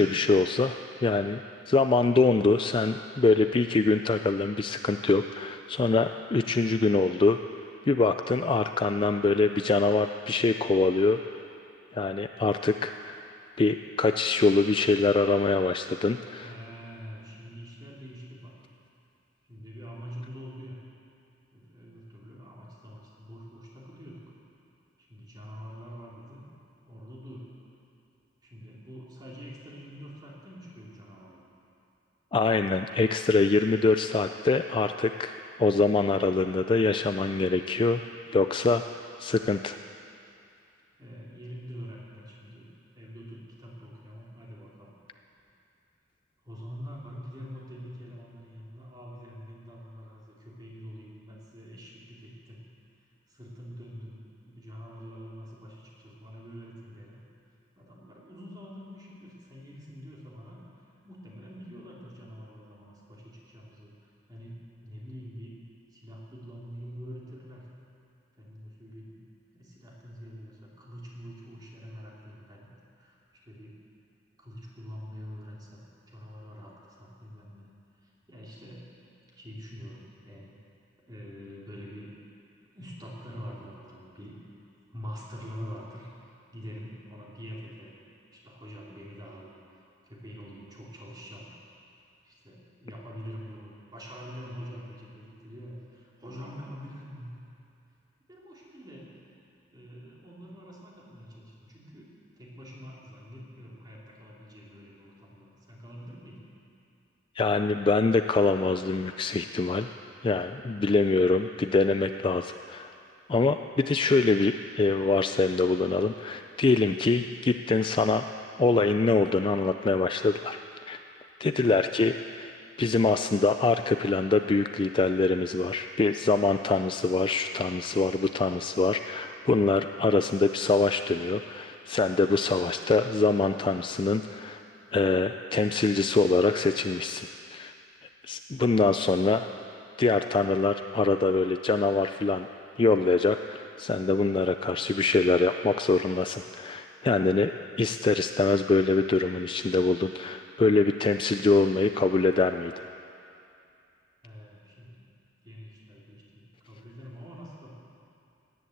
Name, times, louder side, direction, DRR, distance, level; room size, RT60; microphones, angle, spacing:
voice 1, 0.0-1.4 1.7-7.4 7.9-11.2 11.9-13.1 13.6-16.5 32.3-38.0 38.3-38.8 39.2-39.8 107.4-109.9 110.2-112.9 113.3-118.3 118.6-120.6 120.9-121.0 121.4-122.5 122.8-134.6 134.9-137.7 138.2-139.5 140.0-142.5 142.8-147.5 147.8-152.7, left 3 dB, 25° left, 8 dB, 0.3 m, -24 dB
voice 2, 16.4-18.6 19.4-20.8 21.5-24.2 25.0-26.4 26.8-27.5 28.4-31.5 41.0-44.9 46.4-52.7 53.3-57.2 57.8-63.9 64.3-65.6 65.9-67.7 68.4-69.2 69.5-72.7 73.0-73.2 73.4-73.8 74.4-77.7 78.0-78.8 79.4-80.5 81.1-82.1 82.7-84.3 84.9-86.1 86.5-88.0 88.3-89.5 90.0-91.5 92.2-97.4 98.3-99.3 99.7-102.1 102.4-106.5 154.2-155.1 155.4-157.8, equal, 20° right, -4 dB, 3.1 m, -45 dB
17.5 x 10.5 x 7.9 m, 2.6 s
head